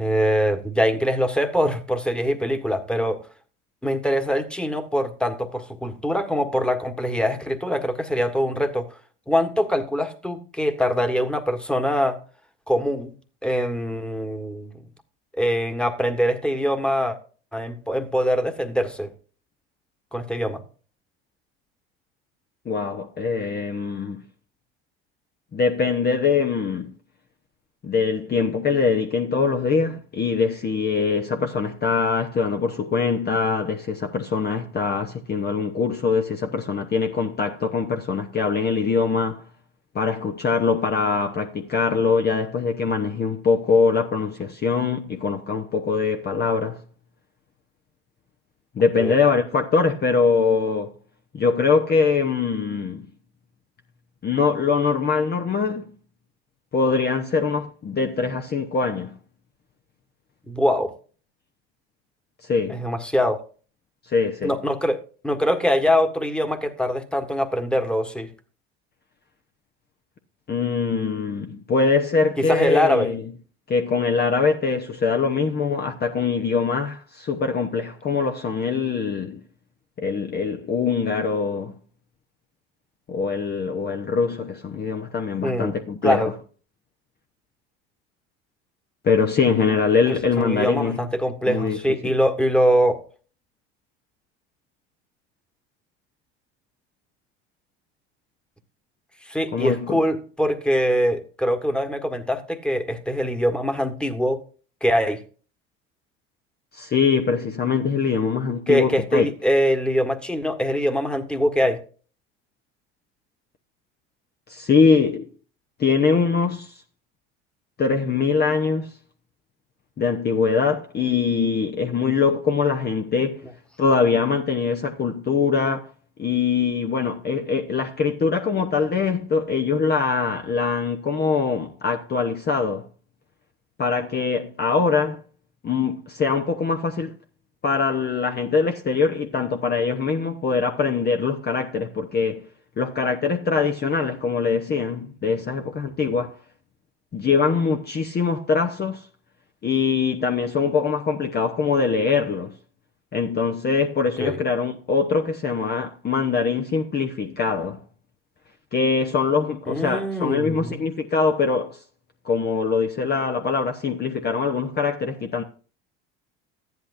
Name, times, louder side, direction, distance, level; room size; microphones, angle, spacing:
voice 1, 0.0-3.2 3.8-8.9 9.3-12.2 12.7-13.1 13.4-14.7 15.4-17.2 17.5-19.1 20.1-20.6 49.0-49.2 60.5-60.9 62.7-63.4 64.4-68.3 72.4-73.1 85.4-85.7 86.0-86.3 90.4-93.0 99.2-104.4 104.8-105.2 108.7-111.8 154.2-154.4 159.7-160.8, equal, 5° left, 1.5 m, -23 dB
voice 2, 22.7-24.2 25.5-26.9 27.8-39.4 39.9-46.8 48.7-50.9 51.3-53.1 54.2-55.9 56.7-59.1 62.4-62.8 64.1-64.6 70.5-73.2 73.7-79.4 80.0-81.7 83.1-86.3 89.0-91.0 91.5-92.2 99.5-100.0 106.7-109.3 114.5-115.3 115.8-116.8 117.8-118.9 120.0-123.4 123.8-125.9 126.2-132.9 133.8-135.2 135.6-137.1 137.6-142.4 142.8-146.3 147.1-149.1 149.6-152.5 153.1-157.8 158.7-161.8 162.2-165.4, left 5 dB, 30° left, 0.9 m, -23 dB
14.0 x 11.0 x 2.6 m
hypercardioid pair, 80°, 32 cm